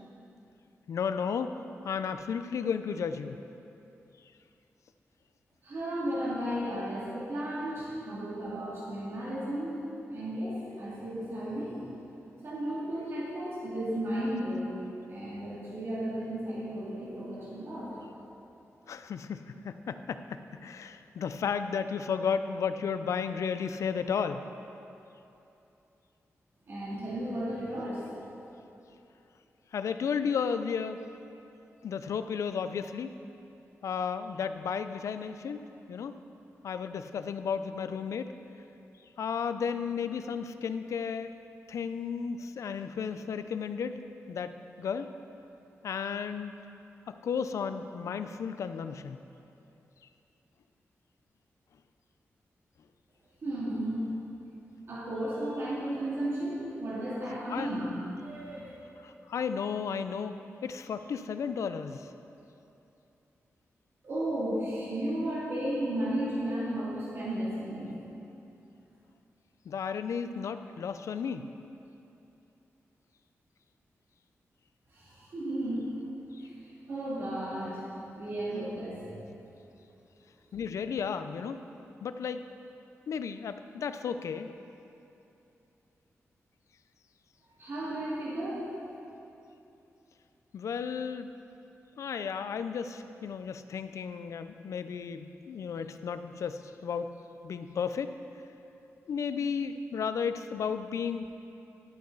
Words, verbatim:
No, no, I'm absolutely going to judge you. Well, right, uh, that's the plan. A book about minimalism. And yes, I see this happening. Some Bluetooth headphones, it is mind blowing. And uh, three other things I totally forgot to love. The fact that you forgot what you're buying really said it all. And tell me what are yours? As I told you earlier, the throw pillows, obviously, uh, that bike which I mentioned, you know, I was discussing about with my roommate. Uh, then maybe some skincare things an influencer recommended, that girl, and a course on mindful consumption. Hmm. A course on mindful consumption? What does that I mean? I know, I know, it's forty-seven dollars. Oh, you are paying money to learn how to spend wisely. The irony is not lost on me. Oh God, we are hopeless. We really are, you know. But like, maybe uh, that's okay. How do I figure? Well, I I'm just you know just thinking uh, maybe you know it's not just about being perfect. Maybe rather it's about being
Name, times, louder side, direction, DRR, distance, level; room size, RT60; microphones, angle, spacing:
voice 1, 0.9-3.4 18.9-24.4 29.7-31.0 31.8-33.1 33.8-36.1 36.6-38.3 39.2-41.3 41.7-44.0 44.3-45.1 45.8-46.5 47.1-49.2 57.5-57.7 59.0-62.1 69.7-71.5 76.3-76.4 80.5-81.6 82.0-82.4 83.1-84.5 90.5-91.3 92.0-97.1 97.4-98.1 99.1-101.3, left 6 dB, 80° left, 10 dB, 0.4 m, -33 dB
voice 2, 5.6-9.8 10.1-11.9 12.4-14.7 15.1-18.0 26.7-28.0 53.4-54.1 54.9-57.9 58.2-58.8 64.0-68.0 74.9-76.0 76.4-77.8 78.1-79.1 87.6-88.6, right 1 dB, 50° right, -8 dB, 2.2 m, -34 dB
11.5 x 8.5 x 3.9 m, 2.8 s
wide cardioid pair, 175°, 5 cm